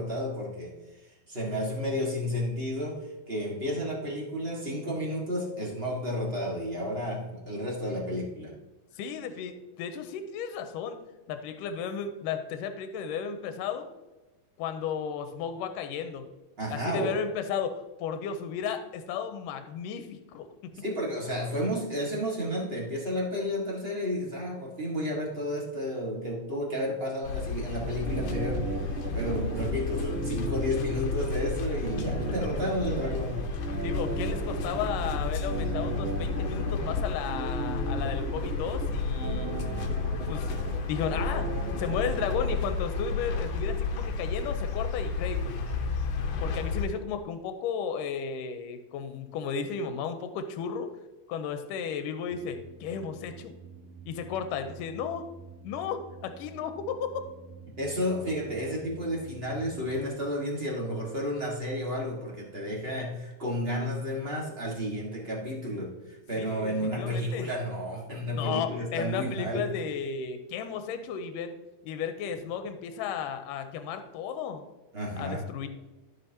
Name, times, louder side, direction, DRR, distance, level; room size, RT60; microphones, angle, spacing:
voice 1, 0.0-8.5 16.6-17.1 20.7-33.4 57.8-69.7 74.9-75.5, equal, 40° right, -3 dB, 0.8 m, -32 dB
voice 2, 9.0-11.0 11.3-13.9 14.6-16.3 16.7-20.5 33.8-39.7 40.3-40.5 40.9-41.5 41.8-45.5 46.4-50.9 51.3-53.5 54.1-55.3 55.6-57.3 66.4-67.5 68.3-71.6 71.8-74.6 75.2-75.7, left 7 dB, 85° left, 8 dB, 2.3 m, -34 dB
sound 1, 27.2-46.9, left 4 dB, 65° left, 1.7 m, -32 dB
sound 2, 27.8-42.6, right 3 dB, 70° right, 2.9 m, -35 dB
sound 3, 52.3-60.1, right 5 dB, 90° right, 2.5 m, -48 dB
13.5 x 6.1 x 2.8 m, 1.1 s
omnidirectional pair, 3.8 m